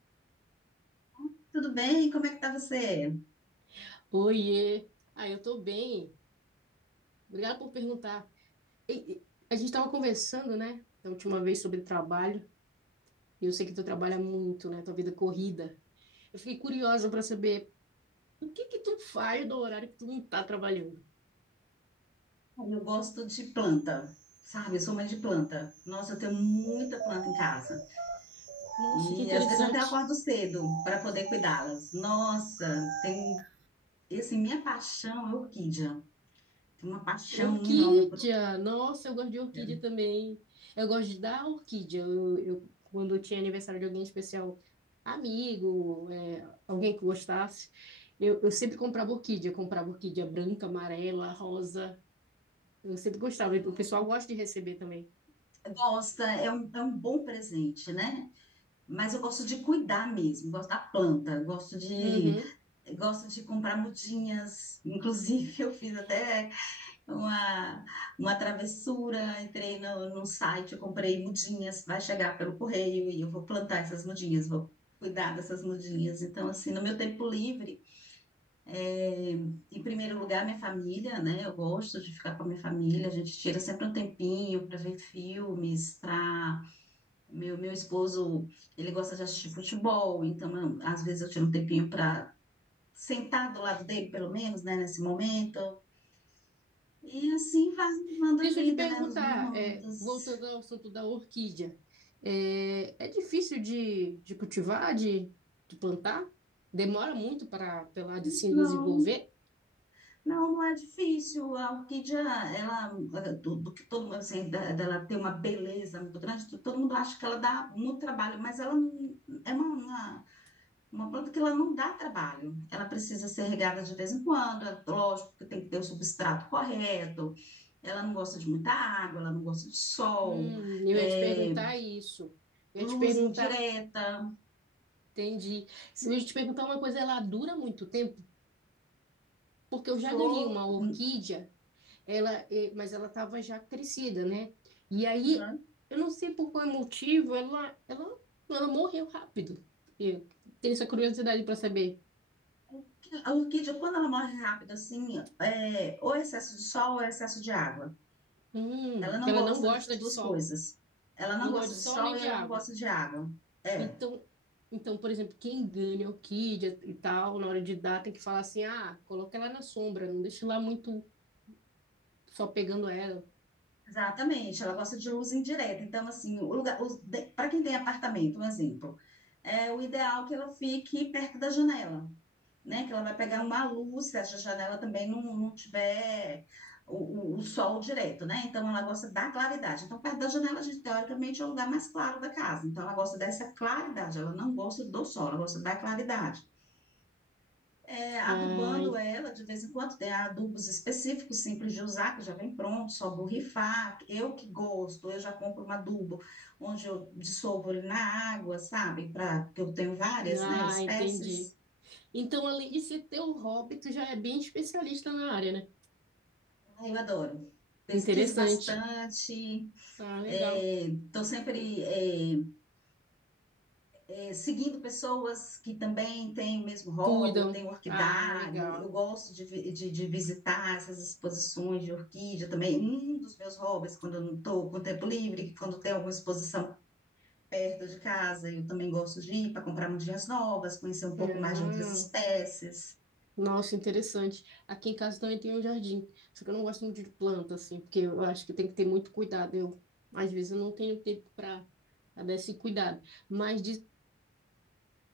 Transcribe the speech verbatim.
Tudo bem? Como é que tá você? Oiê! Ah, eu tô bem. Obrigado por perguntar. E- e- a gente estava conversando, né, da última vez sobre trabalho, e eu sei que tu trabalha muito, né, tua vida é corrida. Eu fiquei curiosa para saber o que que tu faz no horário que tu não tá trabalhando. Eu gosto de planta, sabe? Eu sou mãe de planta. Nossa, eu tenho muita planta em casa. Nossa, que E às vezes até eu interessante. acordo cedo para poder cuidá-las. Nossa, tem. E assim, minha paixão é orquídea. Tenho uma paixão enorme por Orquídea! Nossa, eu gosto de orquídea orquídea. também. Eu gosto de dar orquídea. Eu, eu- quando tinha aniversário de alguém especial, amigo, é, alguém que gostasse, eu, eu sempre comprava orquídea. Eu comprava orquídea branca, amarela, rosa. Eu sempre gostava. E o pessoal gosta de receber também. Gosta, é um, é um bom presente, né? Mas eu gosto de cuidar mesmo, gosto da planta, gosto de, Uhum. gosto de comprar mudinhas. Inclusive, eu fiz até uma, uma travessura, entrei no, num site, eu comprei mudinhas, vai chegar pelo correio e eu vou plantar essas mudinhas, vou cuidar dessas mudinhas. Então, assim, no meu tempo livre, é, em primeiro lugar, minha família, né? Eu gosto de ficar com a minha família, a gente tira sempre um tempinho para ver filmes, para meu, meu esposo, ele gosta de assistir futebol, então eu- às vezes eu tiro um tempinho para sentar do lado dele, pelo menos, né, nesse momento. E assim vai levando a Deixa eu te vida, né, nos perguntar, é, momentos. voltando ao assunto da orquídea, é, é difícil de, de cultivar, de, de plantar? Demora muito para ela de se Não, desenvolver? não, não é difícil. A orquídea, ela, do, do que todo mundo, assim, da- dela ter uma beleza muito grande, todo mundo acha que ela dá muito trabalho, mas ela não- é uma, uma, uma planta que ela não dá trabalho. Ela precisa ser regada de vez em quando, é lógico que tem que ter o substrato correto. Ela não gosta de muita água, ela não gosta de sol, Hum, eu ia te é, perguntar isso. Eu ia te luz perguntar, indireta. entendi. Se eu ia te perguntar uma coisa, ela dura muito tempo? Porque eu já ganhei Flor. uma orquídea, ela, eh, mas ela estava já crescida, né? E aí, Uhum. eu não sei por qual motivo, ela, ela, ela morreu rápido. Eu tenho essa curiosidade para saber. A orquídea, quando ela morre rápido, assim, é, ou excesso de sol ou excesso de água. Ela Hum, não ela não gosta gosta dessas de duas sol. coisas. Ela não Não gosta gosta de de sol sol nem e de ela não água. gosta de água. É. Então, então, por exemplo, quem ganha orquídea e tal, na hora de dar, tem que falar assim: ah, coloca ela na sombra, não deixe lá muito só pegando ela. Exatamente, ela gosta de luz indireta. Então, assim, o lugar, para quem tem apartamento, um exemplo, é o ideal que ela fique perto da janela, né? Que ela vai pegar uma luz, se a janela também não, não tiver o, o, o sol direto, né? Então, ela gosta da claridade. Então, perto da janela, a gente, teoricamente, é o lugar mais claro da casa. Então, ela gosta dessa claridade, ela não gosta do sol, ela gosta da claridade. É, adubando Ai, ela, de vez em quando, tem adubos específicos, simples de usar, que já vem pronto, só borrifar. Eu que gosto, eu já compro um adubo onde eu dissolvo ele na água, sabe? Pra, porque eu tenho várias, né, ah, entendi. espécies. Então, além de ser teu hobby, tu já é bem especialista na área, né? Ai, eu adoro. Pesquiso Interessante. bastante, Ah, legal. estou sempre é, é, seguindo pessoas que também têm o mesmo hobby, ou têm Cuidam. Ah, orquidário. Eu legal. gosto de, vi- de, de visitar essas exposições de orquídea também. Um dos meus hobbies, quando eu não estou com tempo livre, quando tem alguma exposição perto de casa, eu também gosto de ir para comprar mudinhas novas, conhecer um pouco mais de outras Ah, espécies. nossa, interessante. Aqui em casa também tem um jardim. Só que eu não gosto muito de planta, assim, porque eu acho que tem que ter muito cuidado. Eu, às vezes, eu não tenho tempo para dar esse cuidado. Mas diz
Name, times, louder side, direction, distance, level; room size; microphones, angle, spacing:
voice 1, 1.2-3.2 22.6-24.1 24.4-28.0 28.9-33.4 34.1-36.0 36.8-38.0 39.5-39.8 53.4-53.5 54.0-54.1 55.6-58.3 58.9-62.5 62.9-74.6 75.0-78.2 78.7-86.8 87.3-92.3 93.0-95.8 97.0-100.0 108.2-109.1 110.0-120.4 120.9-131.7 132.8-134.4 140.1-141.0 145.2-145.6 152.7-152.8 153.1-157.9 159.0-160.7 161.2-163.3 163.6-164.0 173.9-178.9 179.4-182.2 182.6-196.4 197.9-211.4 216.8-217.5 217.9-220.0 220.3-222.5 224.1-236.7 237.5-242.9, equal, 15° left, 2.2 m, -33 dB
voice 2, 3.7-4.8 5.2-6.1 7.3-8.2 8.9-9.2 9.5-12.4 13.4-15.7 16.3-17.6 18.4-21.0 28.8-29.9 37.3-42.6 42.9-44.5 45.1-51.9 52.8-55.0 62.0-62.5 98.4-101.7 102.2-105.3 105.8-106.3 106.7-109.2 130.2-132.3 132.7-133.5 135.2-138.3 139.7-141.5 142.1-144.5 144.9-145.4 145.9-148.2 148.5-149.6 150.0-150.2 150.6-151.9 158.5-160.4 161.4-162.5 163.8-164.2 164.7-171.0 172.3-173.2 198.3-198.9 210.2-211.5 211.9-215.6 217.9-218.7 220.0-220.6 227.0-227.6 227.9-228.9 241.2-242.1 243.4-246.1 246.4-249.7 250.1-251.6 252.2-253.8, right 1 dB, 60° right, 0.9 m, -33 dB
sound 1, 26.6-30.0 30.5-33.5, right 7 dB, 75° right, 0.5 m, -36 dB
6.5 x 2.3 x 3.1 m
head